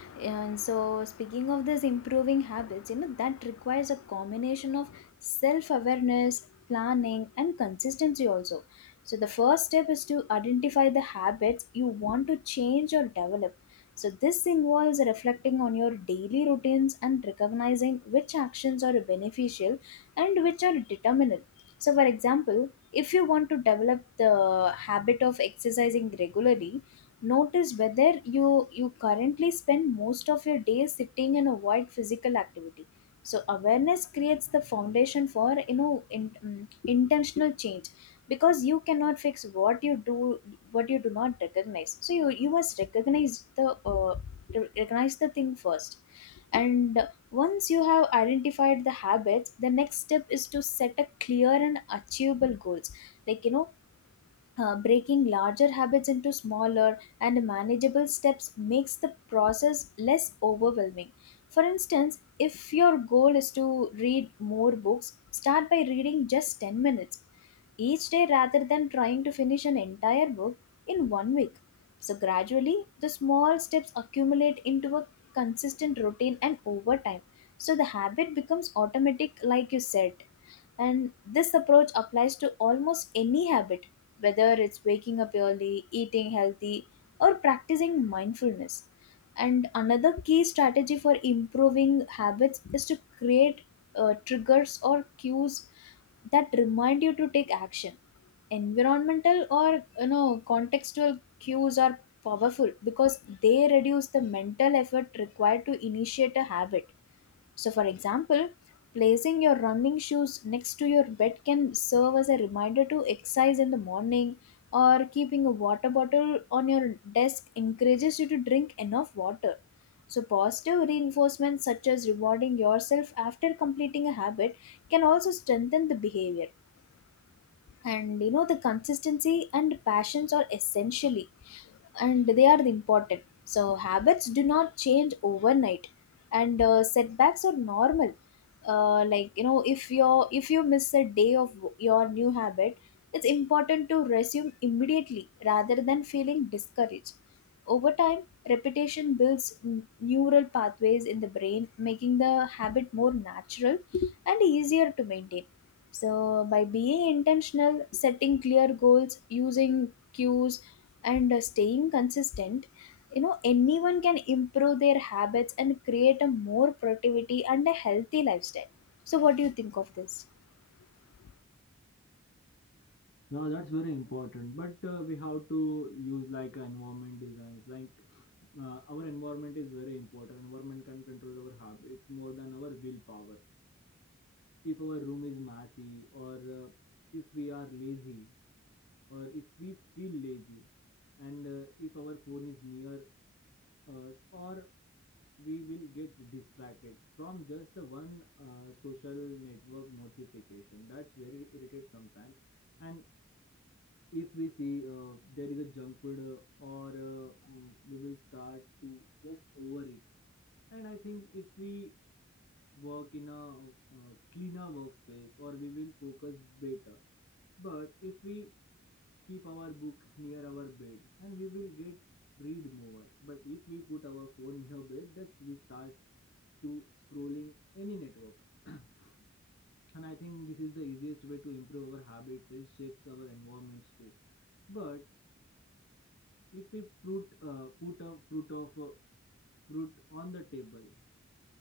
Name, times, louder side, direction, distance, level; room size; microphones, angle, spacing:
voice 1, 0.0-5.0 5.4-6.4 6.7-8.6 9.1-13.5 14.0-21.4 21.8-26.8 27.2-32.7 33.3-37.8 38.3-44.2 44.5-45.9 46.2-53.7 54.6-61.1 61.6-65.1 65.4-67.1 67.8-70.6 70.9-71.5 72.1-75.1 75.4-77.2 77.6-80.1 80.8-83.8 84.2-86.8 87.2-88.8 89.4-93.6 93.9-95.6 96.3-98.0 98.5-102.0 102.2-106.8 107.6-108.5 108.9-114.4 114.7-119.6 120.1-126.5 127.8-131.6 131.9-133.2 133.5-135.8 136.3-138.1 138.6-142.7 143.1-147.0 147.7-155.4 156.0-160.6 161.0-162.7 163.1-168.7 169.1-170.1, left 9 dB, 85° left, 0.3 m, -26 dB
voice 2, 173.3-178.3 178.5-183.4 184.6-186.8 187.1-188.3 189.1-190.7 191.2-193.1 193.9-194.7 195.4-202.3 202.8-203.1 204.1-210.0 210.7-211.9 212.8-217.0 217.6-218.5 219.3-222.0 222.4-225.9 226.6-226.8 227.1-228.3 228.6-229.1 229.9-234.1 234.7-235.0 236.5-239.0 239.7-241.0, left 1 dB, 60° left, 1.3 m, -43 dB
7.6 x 5.7 x 2.3 m
head